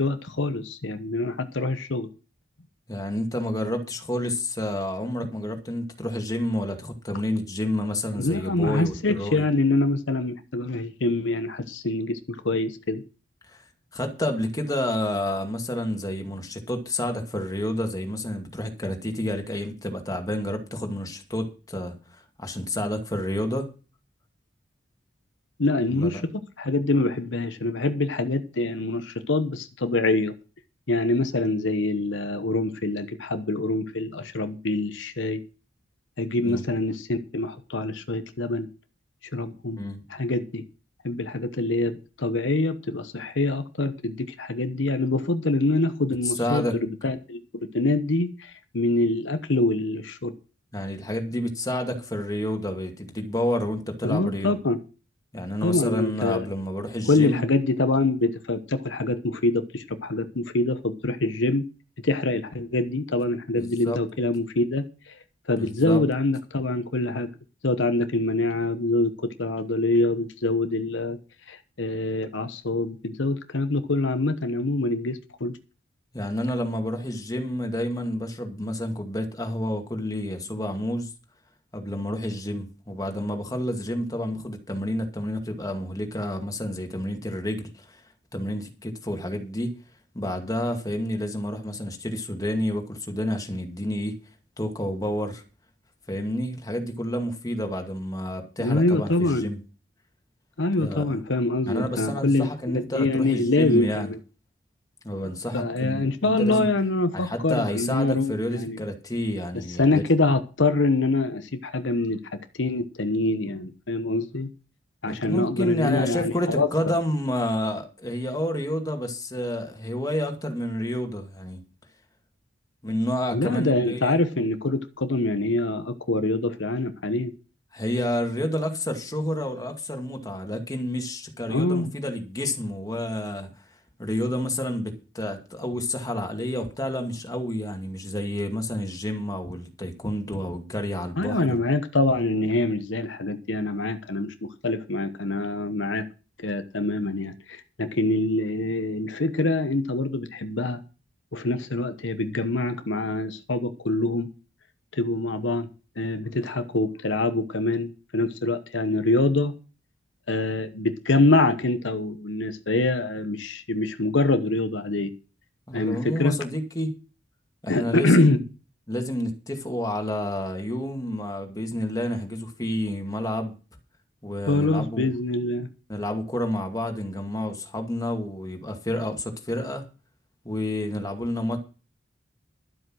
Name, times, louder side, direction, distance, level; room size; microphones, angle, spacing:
voice 1, 0.0-2.1 8.2-13.0 25.6-26.3 26.6-30.3 30.9-35.4 36.2-38.7 39.3-39.8 40.1-40.6 41.0-47.4 47.7-50.3 54.0-54.8 55.6-56.5 57.1-61.6 62.0-65.1 65.5-67.3 67.6-69.1 69.4-71.2 71.5-75.6 98.6-99.5 100.6-104.2 105.2-108.8 109.8-112.2 112.6-114.5 115.0-116.7 123.3-127.3 131.5-131.9 141.2-144.3 144.6-146.0 146.4-150.8 151.3-154.3 154.9-155.7 156.0-159.5 160.3-165.1 165.7-166.4 167.7-168.4 174.5-175.7, left 2 dB, 80° left, 1.0 m, -25 dB
voice 2, 2.9-9.4 13.5-13.6 13.9-23.7 25.9-26.2 36.4-36.6 39.8-40.0 46.2-46.8 50.7-54.6 55.3-57.4 63.6-64.0 65.6-66.0 76.1-81.1 81.7-88.0 88.3-89.7 90.1-94.2 94.6-95.4 96.1-99.6 100.8-101.1 101.7-104.1 105.0-106.7 107.1-110.0 115.1-121.6 122.8-124.2 127.7-133.5 134.0-141.6 156.3-156.4 165.7-166.9 167.6-168.4 168.9-173.5 174.2-175.1 175.9-179.8 180.4-181.6, left 1 dB, 20° left, 2.2 m, -29 dB
12.5 x 7.9 x 6.3 m
head